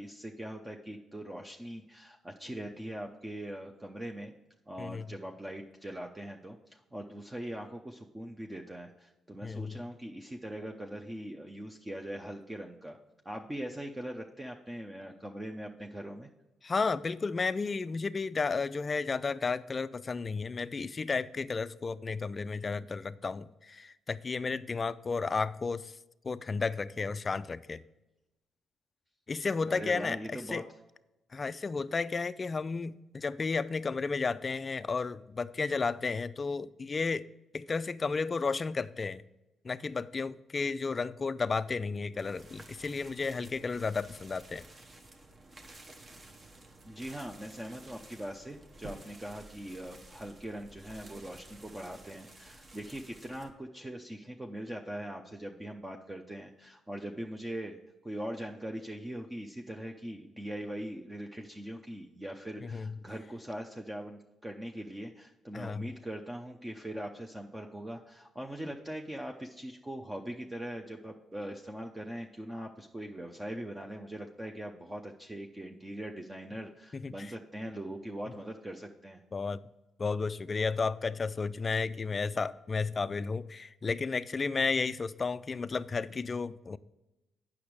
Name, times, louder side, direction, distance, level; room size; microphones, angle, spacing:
voice 1, 0.0-4.3 4.7-13.0 13.2-16.3 29.7-30.6 46.8-57.8 58.0-79.2, right 1 dB, 15° right, 0.7 m, -41 dB
voice 2, 9.4-9.8 16.6-25.9 26.2-27.8 29.3-30.6 31.3-37.3 37.5-39.2 39.6-44.6 62.6-62.9 65.5-65.9 76.9-77.1 79.3-79.6 80.0-86.8, left 4 dB, 35° left, 0.4 m, -33 dB
sound 1, 42.1-53.5, right 2 dB, 30° right, 1.0 m, -53 dB
8.5 x 6.0 x 4.8 m
cardioid pair, 90°, 0 cm